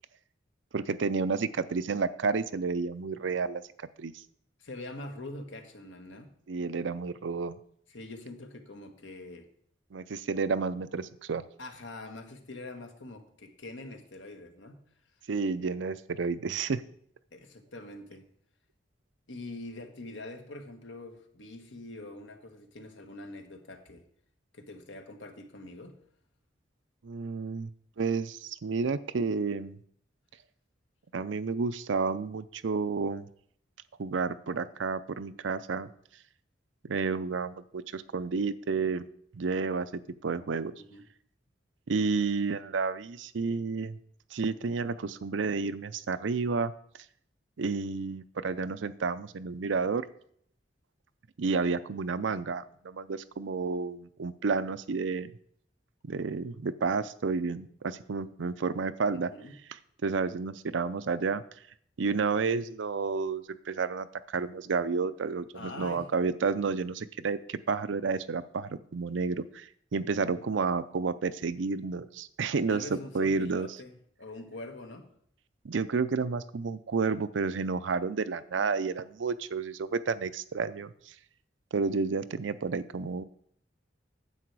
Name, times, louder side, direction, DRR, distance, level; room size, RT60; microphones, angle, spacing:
voice 1, 0.7-3.6 4.0-4.1 6.5-7.6 9.9-11.4 15.3-16.8 27.0-27.7 28.0-29.8 31.1-33.3 34.0-35.9 36.8-39.0 39.3-40.7 41.9-44.0 44.3-46.7 47.6-50.1 51.4-55.3 56.0-59.3 60.0-61.4 62.0-64.1 64.3-72.8 73.1-73.7 75.6-81.1 81.7-83.2, right 4 dB, 80° right, 14 dB, 0.5 m, -31 dB
voice 2, 4.6-6.3 7.9-9.5 11.6-14.8 17.3-18.3 19.3-24.0 24.5-26.0 40.8-41.1 59.1-59.5 65.5-66.1 72.7-75.1, left 2 dB, 85° left, 5 dB, 1.4 m, -44 dB
9.9 x 7.6 x 4.7 m, 0.66 s
head